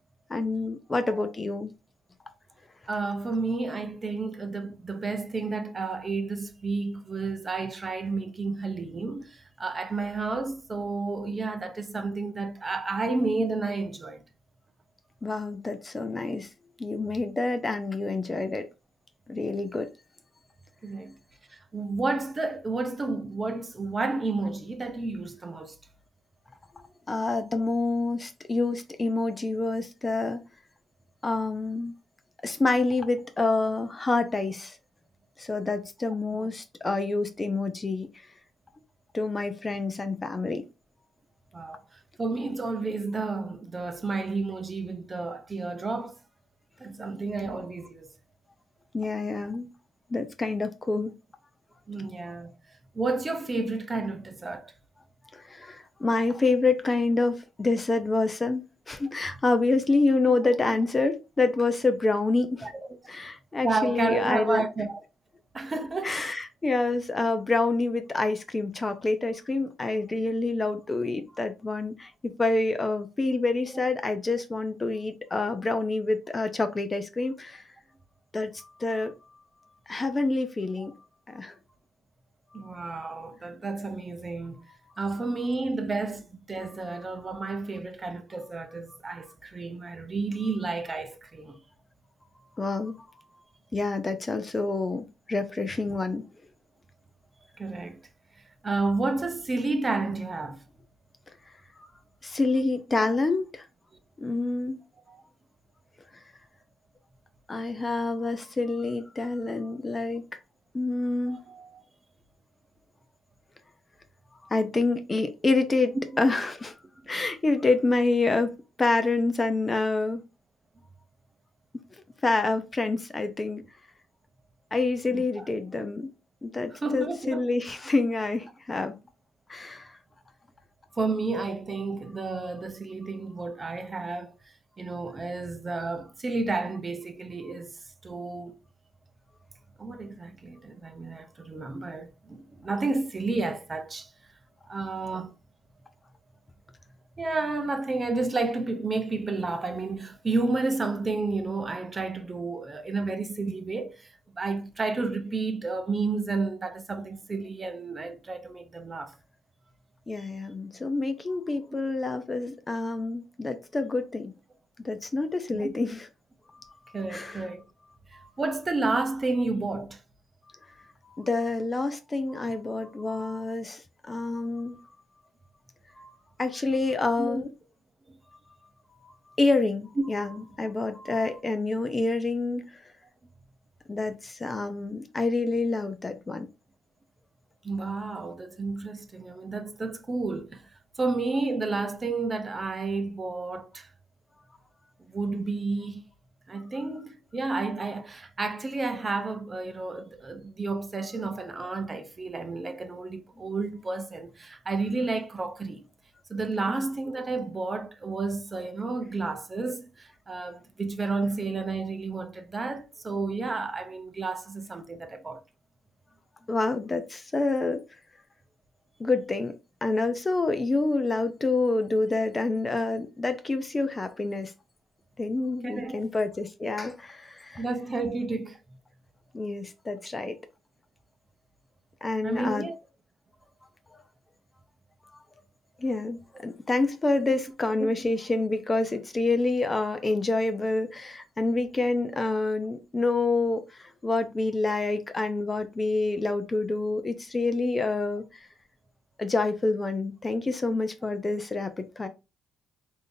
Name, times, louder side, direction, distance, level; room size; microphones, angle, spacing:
voice 1, 0.3-1.7 15.2-16.5 16.8-18.7 19.3-19.9 27.1-30.4 31.2-31.9 32.4-34.8 35.4-38.1 39.1-40.6 48.9-49.7 50.1-51.1 52.0-52.1 55.3-62.7 63.1-64.6 66.0-77.6 78.3-79.1 79.9-80.9 81.3-81.6 92.6-93.1 93.7-96.2 101.8-101.9 102.2-103.7 104.2-104.8 107.5-110.4 110.7-111.4 114.5-116.8 117.1-120.2 122.2-123.6 124.7-126.1 126.4-129.0 129.5-130.0 160.1-164.3 164.8-166.1 166.6-166.7 167.1-167.5 168.1-168.3 171.1-174.8 176.0-176.1 176.4-177.5 179.0-179.1 179.4-182.7 183.9-186.5 206.7-206.8 216.5-217.8 219.0-219.5 219.8-224.5 225.2-227.6 229.3-230.4 232.0-232.7 235.8-248.5 249.2-252.1, left 3 dB, 25° left, 0.5 m, -27 dB
voice 2, 0.9-1.3 2.9-14.2 20.8-21.2 21.5-25.8 36.0-36.5 41.5-46.2 46.8-48.1 51.9-52.5 52.9-54.7 60.3-60.4 62.6-62.7 63.6-65.0 65.5-66.2 80.8-80.9 82.5-84.6 85.0-91.6 97.6-98.0 98.6-100.6 103.0-103.1 105.1-105.2 111.3-111.8 125.1-125.4 125.7-125.8 126.6-127.5 131.0-137.8 138.0-138.5 139.8-144.1 144.7-145.3 147.2-159.2 165.5-165.7 166.9-167.6 168.1-170.0 177.2-177.5 187.6-190.7 191.0-193.9 195.1-196.0 196.5-205.8 206.3-215.4 225.6-226.0 227.6-228.6 232.2-232.8 237.8-237.9, right 3 dB, 30° right, 0.6 m, -31 dB
3.5 x 2.7 x 2.7 m
cardioid pair, 90°, 0 cm